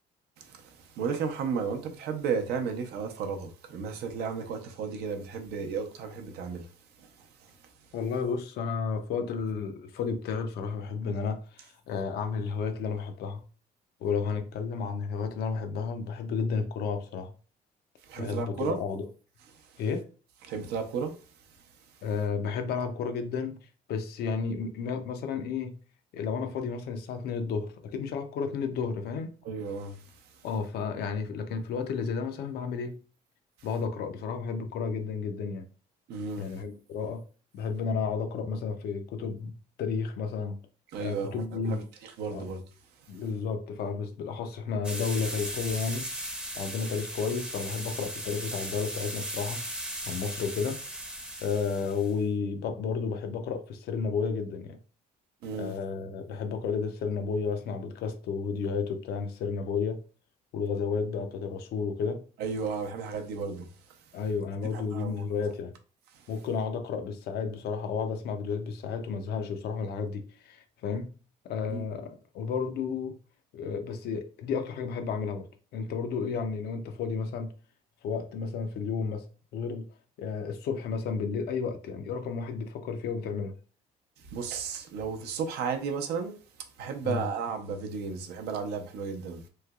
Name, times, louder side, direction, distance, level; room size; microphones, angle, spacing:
voice 1, 0.4-6.7 7.0-7.5 18.0-18.8 20.4-21.1 29.4-30.0 36.1-36.5 40.9-41.8 42.0-42.6 55.4-55.7 62.4-63.7 64.7-65.3 66.1-66.2 71.7-71.8 84.3-86.3 86.8-89.4, right 5 dB, 80° right, 0.6 m, -34 dB
voice 2, 7.9-13.4 14.0-17.3 18.2-19.1 19.8-20.0 22.0-23.6 23.9-25.8 26.1-29.3 30.4-33.0 33.6-35.7 36.4-37.2 37.5-39.5 39.8-40.6 41.0-41.8 42.3-42.4 43.1-46.1 46.6-49.6 50.1-50.8 51.4-54.8 55.5-60.0 60.5-62.2 64.1-65.7 66.3-71.1 71.4-73.2 73.5-75.5 75.7-77.5 78.0-79.3 79.5-79.9 80.2-83.5 87.0-87.3, left 5 dB, 70° left, 0.6 m, -32 dB
sound 1, 44.8-52.1, right 1 dB, 5° right, 0.6 m, -37 dB
3.1 x 2.8 x 2.3 m
cardioid pair, 110°, 17 cm